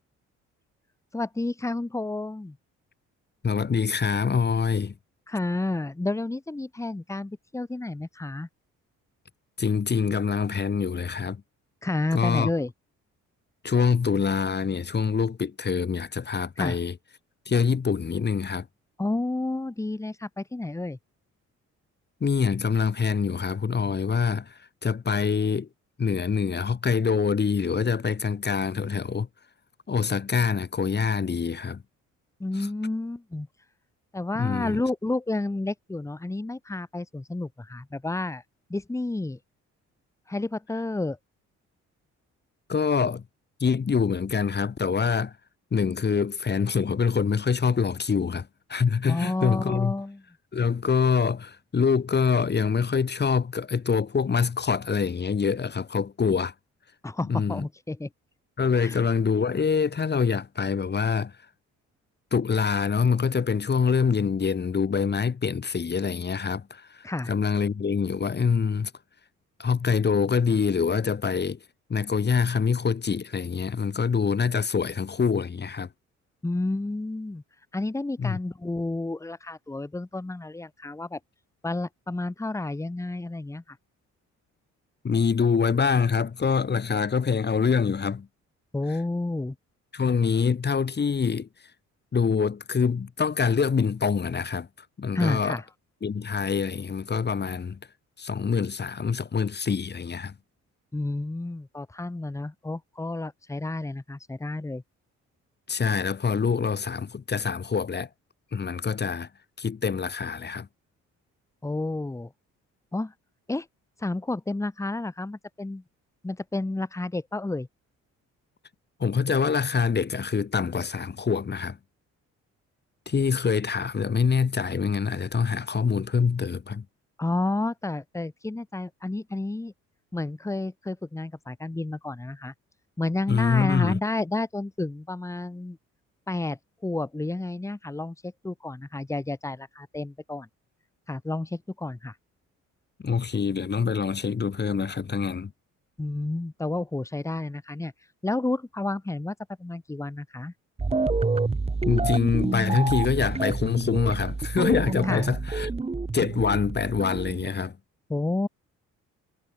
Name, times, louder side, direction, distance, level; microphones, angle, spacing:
voice 1, 1.1-2.6 5.3-8.5 11.8-12.7 16.6-16.8 19.0-21.0 32.4-33.5 34.1-38.4 38.7-39.4 40.3-41.2 49.1-50.2 57.0-58.1 58.7-59.0 67.0-67.3 76.4-77.4 77.7-81.2 81.6-83.8 88.7-89.5 95.1-95.6 100.9-104.8 111.6-112.3 112.9-113.1 113.5-113.7 114.0-115.8 116.2-117.7 127.2-129.7 130.1-132.5 133.0-135.8 136.3-140.5 141.1-142.1 146.0-147.9 148.2-150.5 155.1-155.2 158.1-158.5, left 2 dB, 10° left, 1.2 m, -30 dB
voice 2, 3.4-4.9 9.6-11.4 12.1-12.5 13.6-17.0 17.5-18.7 22.2-25.7 26.0-29.3 29.9-31.8 32.6-32.7 34.4-34.8 42.7-43.2 43.6-45.3 45.7-49.9 50.5-56.5 57.3-57.7 58.6-61.4 62.3-68.9 69.6-71.6 71.9-75.9 78.2-78.4 85.0-88.3 89.9-91.5 92.1-95.6 96.0-97.8 98.2-100.3 105.7-108.1 108.5-109.3 109.6-110.7 119.0-121.8 123.1-126.8 133.3-134.0 143.0-145.5 151.8-155.7 156.1-157.8, left 6 dB, 35° left, 1.8 m, -25 dB
sound 1, 150.8-157.5, right 3 dB, 20° right, 1.4 m, -28 dB
cardioid pair, 90°, 30 cm